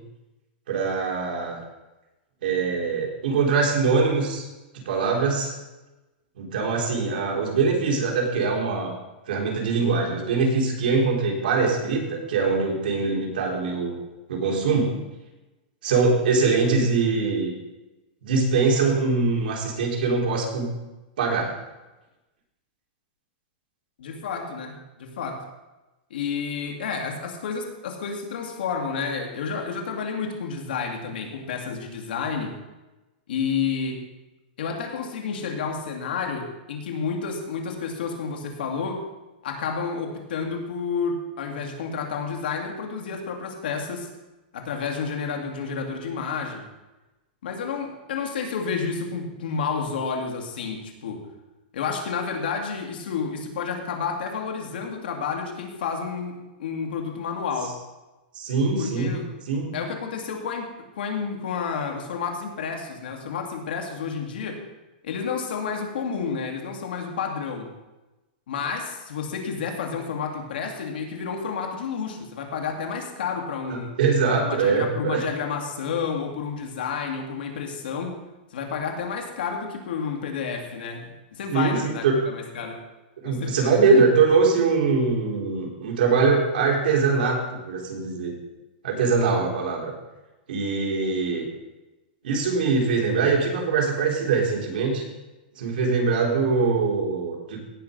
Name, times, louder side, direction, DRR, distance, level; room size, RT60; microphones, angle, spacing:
voice 1, 0.7-1.6 2.4-4.5 4.7-5.5 6.4-8.9 9.3-14.0 14.3-15.0 15.8-17.5 18.2-20.7 21.2-21.5 58.3-59.2 59.5-59.7 73.7-75.2 81.5-82.2 83.2-88.4 88.8-89.9 90.5-91.5 92.2-95.0 95.6-97.6, right 4 dB, 70° right, -1 dB, 3.8 m, -23 dB
voice 2, 24.0-25.5 26.1-32.6 33.3-34.0 34.6-39.1 39.4-44.1 44.5-46.7 47.4-51.2 51.7-57.8 58.8-59.3 59.7-64.6 65.0-67.7 68.5-73.9 74.4-78.2 78.5-82.8 83.2-83.8, left 5 dB, 75° left, 2 dB, 2.2 m, -30 dB
17.0 x 6.0 x 5.3 m, 1.0 s
supercardioid pair, 175°, 5 cm